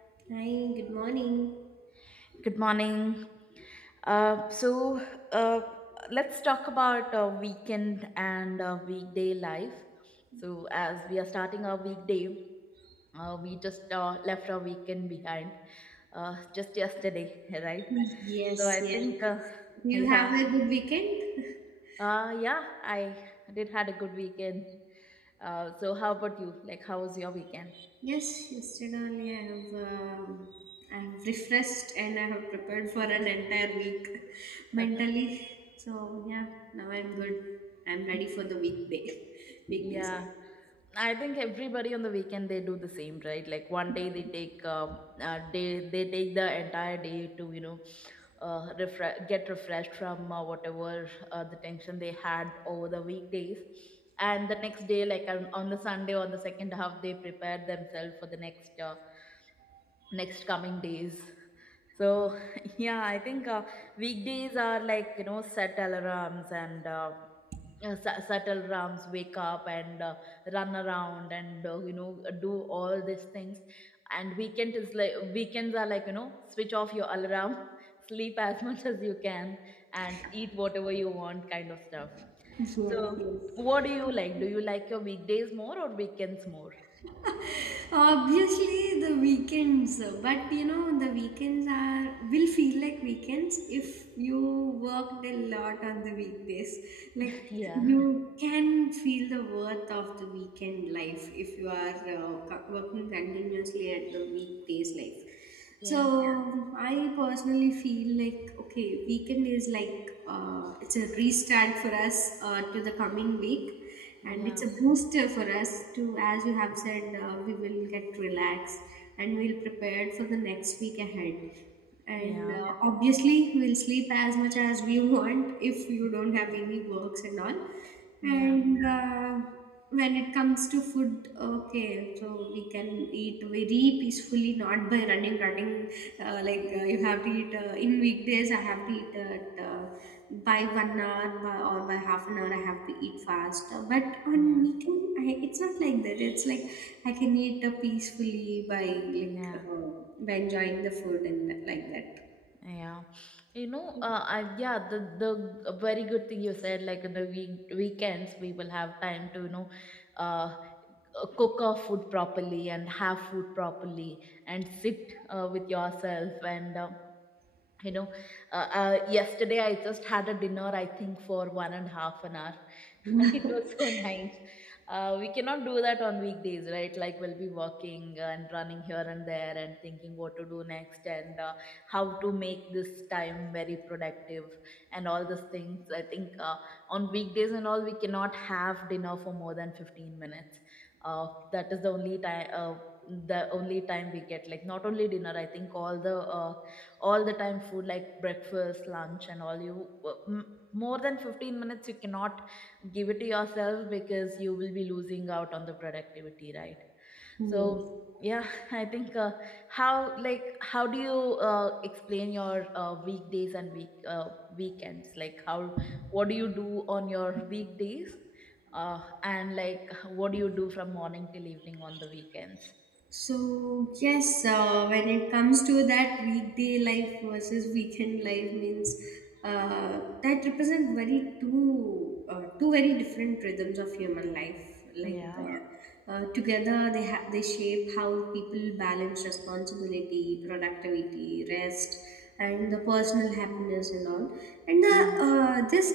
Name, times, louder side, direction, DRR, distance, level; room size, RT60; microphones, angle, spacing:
voice 1, 0.3-1.5 10.3-10.4 17.9-19.1 19.8-21.5 21.9-22.1 28.0-34.0 34.3-35.6 35.9-37.4 37.9-40.1 43.9-44.0 80.0-80.3 82.2-83.4 84.4-84.5 87.0-105.1 105.4-109.9 110.3-118.6 118.9-121.4 122.1-128.0 128.2-129.4 129.9-152.0 173.0-174.0 207.4-207.7 221.9-222.1 223.1-234.6 234.9-245.9, right 5 dB, 50° right, 6 dB, 2.3 m, -30 dB
voice 2, 2.0-3.3 3.5-10.2 10.4-12.4 13.1-17.9 18.1-19.7 19.9-20.3 22.0-24.6 24.9-27.7 34.8-34.9 38.1-38.2 38.7-38.8 39.7-40.6 40.9-58.5 58.8-59.4 60.1-67.2 67.8-82.1 82.4-82.5 82.9-83.2 83.6-86.8 97.2-97.9 105.8-106.1 114.2-114.6 122.2-122.6 128.2-128.6 144.3-144.7 149.2-149.7 152.6-160.7 161.1-167.0 167.8-206.7 207.0-207.8 208.2-222.7 235.0-235.5 244.9-245.2, equal, 5° left, 8 dB, 1.2 m, -34 dB
29.0 x 13.0 x 7.4 m, 1.5 s
cardioid pair, 90°, 20 cm